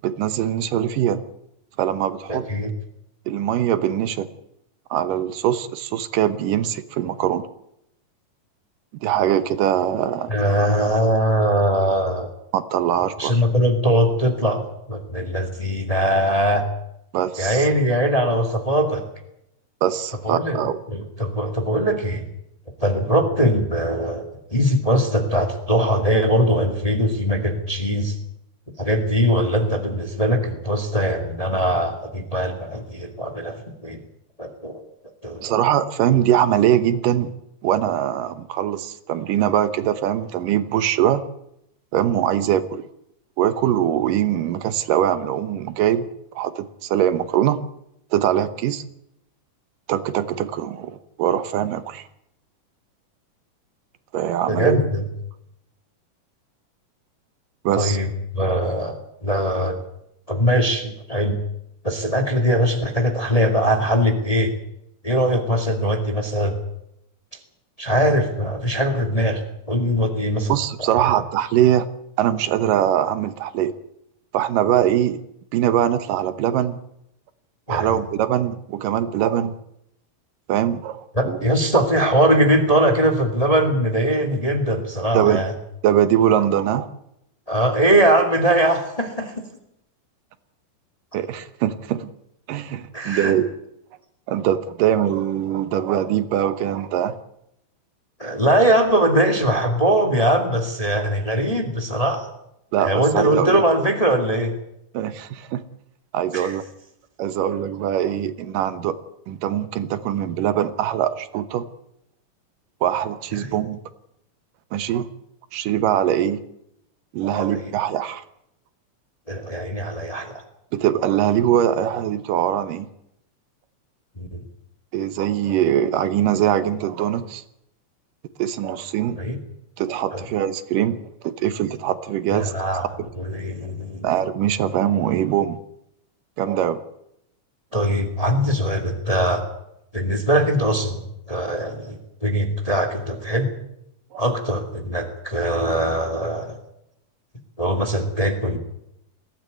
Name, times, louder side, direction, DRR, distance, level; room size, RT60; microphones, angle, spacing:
voice 1, 0.0-1.2 1.8-2.4 3.3-4.3 4.9-7.4 9.0-10.3 12.5-13.4 17.1-17.6 19.8-20.8 35.4-37.3 37.6-41.2 41.9-42.8 43.4-46.1 46.4-47.6 48.1-48.8 49.9-52.0 54.1-54.8 57.6-58.0 70.5-71.9 72.2-73.7 74.3-75.2 75.5-76.8 77.7-79.6 80.5-81.4 85.1-85.4 85.8-86.9 91.1-92.1 92.5-93.5 94.3-97.2 102.7-103.6 104.9-105.6 106.1-106.6 107.2-109.0 109.3-111.7 112.8-113.8 114.7-115.1 115.5-116.4 117.1-118.2 120.7-122.9 124.9-127.4 128.4-129.2 129.8-131.0 131.2-132.5 134.0-135.6 136.4-136.8 144.1-144.2, right 11 dB, 80° right, 13 dB, 2.7 m, -22 dB
voice 2, 2.3-2.7 10.3-12.3 13.2-16.6 17.4-19.0 20.2-20.6 20.9-22.2 22.8-28.2 28.8-34.0 34.4-34.8 35.2-35.6 54.5-55.1 57.7-59.8 60.3-61.4 61.8-64.5 65.0-66.6 67.8-69.4 69.7-70.5 71.0-71.1 77.7-78.0 81.1-85.5 87.5-89.4 92.9-93.4 98.2-102.3 102.8-104.5 106.3-106.6 113.3-113.5 117.3-117.7 119.3-120.4 124.2-124.4 129.1-129.4 130.1-130.2 132.3-132.9 133.2-134.1 137.7-139.4 139.9-143.5 144.2-146.6 147.6-148.6, equal, 15° left, 5 dB, 1.7 m, -21 dB
21.0 x 15.5 x 9.3 m, 0.79 s
omnidirectional pair, 3.8 m